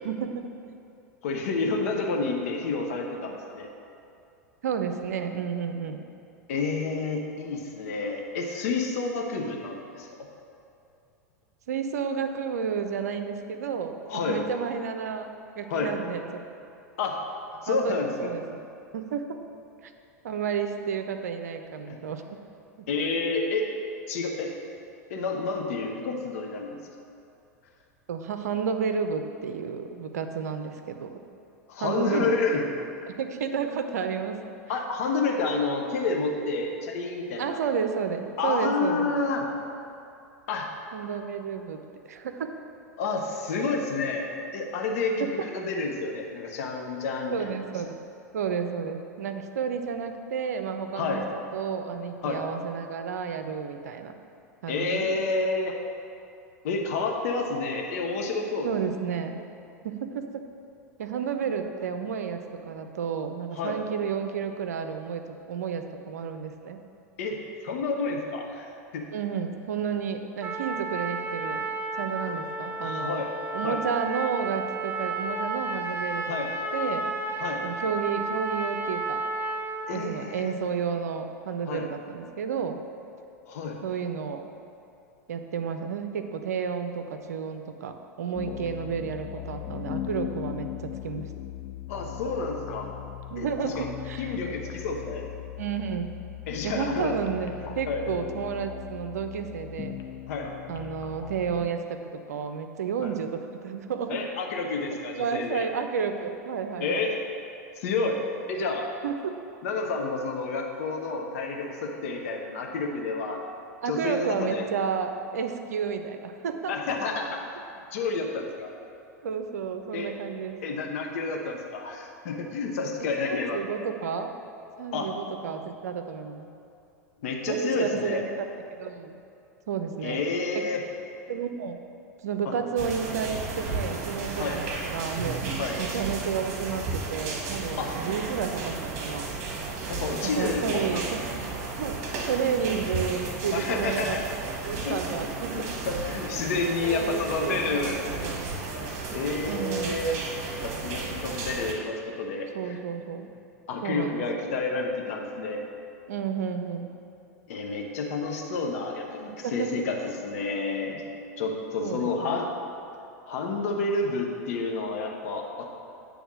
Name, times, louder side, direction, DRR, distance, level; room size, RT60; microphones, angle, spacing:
voice 1, 0.0-0.4 4.6-6.1 11.7-15.3 15.6-16.4 17.7-18.7 18.9-19.4 19.8-19.9 20.2-22.2 28.1-31.2 31.8-32.7 33.1-34.4 37.4-39.1 40.9-42.5 47.3-48.0 48.3-54.1 54.6-55.1 58.6-59.5 59.8-60.4 61.0-66.8 69.1-71.7 72.0-73.2 73.5-77.1 77.6-79.2 79.9-82.8 83.8-84.5 85.3-91.3 93.3-94.3 95.6-96.2 96.6-100.0 100.7-102.0 102.3-104.2 104.9-107.1 109.0-109.3 113.8-116.8 119.2-120.8 123.0-124.3 124.8-126.5 127.5-128.5 128.7-129.2 129.7-130.2 130.5-130.7 131.3-131.8 132.2-135.4 135.8-139.3 140.2-141.2 141.8-144.2 144.6-145.7 146.8-148.5 149.5-150.0 152.5-153.3 153.8-154.4 156.1-156.9 159.3-159.7 161.8-162.5, right 6 dB, 70° right, 7 dB, 0.6 m, -31 dB
voice 2, 1.2-3.7 6.5-10.1 14.1-14.4 15.7-15.9 17.0-17.2 17.6-18.3 21.9-22.0 22.9-23.7 24.1-24.5 25.1-26.8 31.7-32.7 34.7-37.6 38.4-39.5 40.5-40.7 43.0-44.3 44.5-47.5 50.9-51.2 52.2-52.4 54.7-55.7 56.6-58.7 63.6-63.8 67.2-67.4 67.6-68.7 68.9-69.0 72.3-72.4 72.8-73.3 73.6-73.8 76.3-76.5 77.4-77.6 79.9-80.5 81.7-81.9 83.5-83.8 91.9-92.9 93.4-93.9 94.2-95.3 96.5-97.1 97.6-98.1 100.3-100.5 103.0-103.1 104.1-105.7 106.8-107.1 107.8-108.2 108.5-108.9 109.6-113.4 113.8-114.6 116.7-117.4 117.9-118.7 119.9-120.1 120.6-123.6 124.9-125.1 127.2-128.2 130.0-130.8 132.4-132.6 134.3-134.6 135.6-135.8 137.8-137.9 139.9-141.0 143.5-144.2 144.7-145.0 145.5-148.0 148.8-150.2 150.5-152.8 153.7-155.6 157.5-161.0 161.4-162.5 163.3-165.7, left 3 dB, 60° left, 1 dB, 1.0 m, -29 dB
Trumpet, 70.4-79.9, right 2 dB, 25° right, 0.7 m, -32 dB
sound 1, 88.3-101.7, left 12 dB, 35° left, 0.5 m, -38 dB
sound 2, 132.8-151.7, right 3 dB, 50° right, 1.2 m, -34 dB
9.0 x 3.5 x 6.2 m, 2.7 s
figure-of-eight pair, 85°, 9 cm